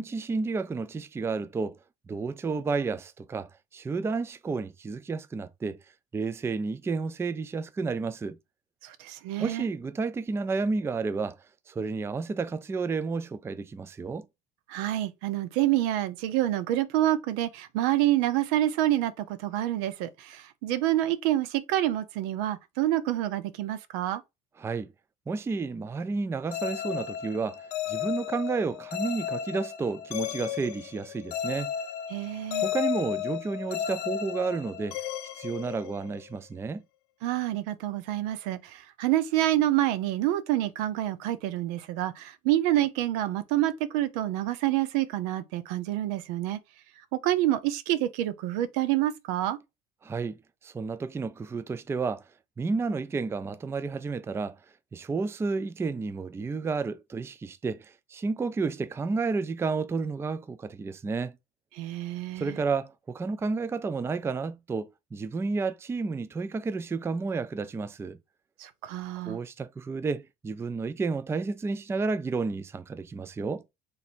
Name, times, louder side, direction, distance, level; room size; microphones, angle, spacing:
voice 1, 0.0-1.8 2.1-5.8 6.1-8.4 9.4-11.4 11.7-14.3 24.6-24.9 25.3-31.7 32.6-35.0 35.4-36.8 50.0-52.2 52.6-54.6 54.9-61.4 62.4-68.2 69.3-73.6, right 4 dB, 15° right, 0.3 m, -31 dB
voice 2, 8.8-9.7 14.7-24.2 32.1-32.7 37.2-46.6 47.1-49.6 61.7-62.6 68.6-69.4, right 14 dB, 80° right, 0.6 m, -27 dB
sound 1, 26.5-36.3, left 10 dB, 80° left, 0.7 m, -34 dB
3.2 x 2.6 x 4.1 m
supercardioid pair, 85°, 19 cm